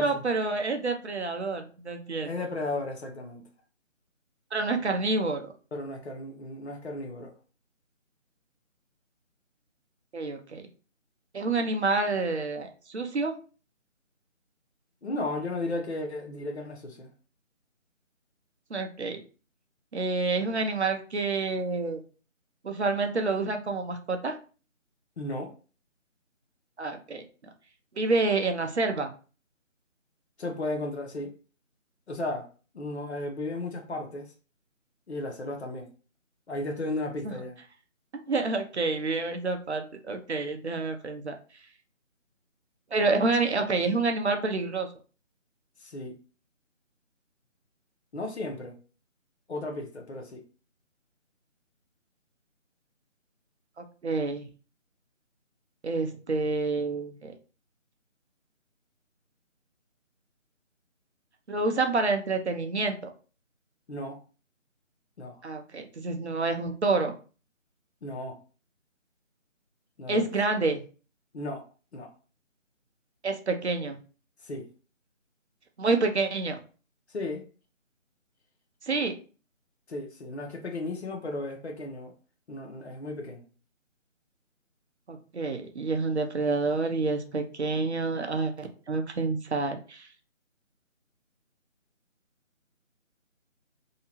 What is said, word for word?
No, pero es depredador, ¿te entiendes? Es depredador, exactamente. Pero no es carnívoro. Pero no es, car no es carnívoro. Ok, ok. ¿Es un animal sucio? No, yo no diría que, que, diría que no es sucio. Ok. Eh, ¿es un animal que usualmente lo usan como mascota? No. Ah, ok, no. ¿Vive en la selva? Se puede encontrar, sí. O sea, no, eh, vive en muchas partes y en las selvas también. Ahí te estoy dando una pista ya. Ok, vive en muchas partes. Ok, déjame pensar. Pero es un, okay, es un animal peligroso. Sí. No siempre. Otra pista, pero sí. Ok. Este. Lo usan para entretenimiento. No. No. Ah, ok. Entonces no es un toro. No. No. ¿Es grande? No, no. ¿Es pequeño? Sí. Muy pequeño. Sí. Sí. Sí, sí. No es que es pequeñísimo, pero es pequeño. No, no, es muy pequeño. Ok. Y es un depredador y es pequeño. Ay, déjame pensar.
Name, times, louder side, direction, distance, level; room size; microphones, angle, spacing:
voice 1, 0.0-2.3 4.5-5.5 10.1-10.6 11.3-13.3 18.7-19.2 19.9-22.0 22.6-24.4 26.8-27.2 28.0-29.1 37.2-37.3 38.3-41.3 42.9-44.9 53.8-54.5 55.8-57.3 61.5-63.1 65.4-67.1 70.1-70.8 73.2-74.0 75.8-76.6 78.8-79.1 85.1-90.1, right 3 dB, 55° right, 0.6 m, -28 dB
voice 2, 2.2-3.4 5.7-7.3 15.0-17.1 25.2-25.5 30.4-31.3 32.1-32.5 32.7-34.3 35.1-35.9 36.5-37.6 45.8-46.1 48.1-48.8 49.5-50.4 63.9-64.2 65.2-65.4 68.0-68.4 70.0-70.3 71.3-71.7 71.9-72.1 74.4-74.7 77.1-77.4 79.9-82.1 82.5-83.5, left 2 dB, 55° left, 0.7 m, -35 dB
2.7 x 2.1 x 2.8 m
figure-of-eight pair, 160°, 39 cm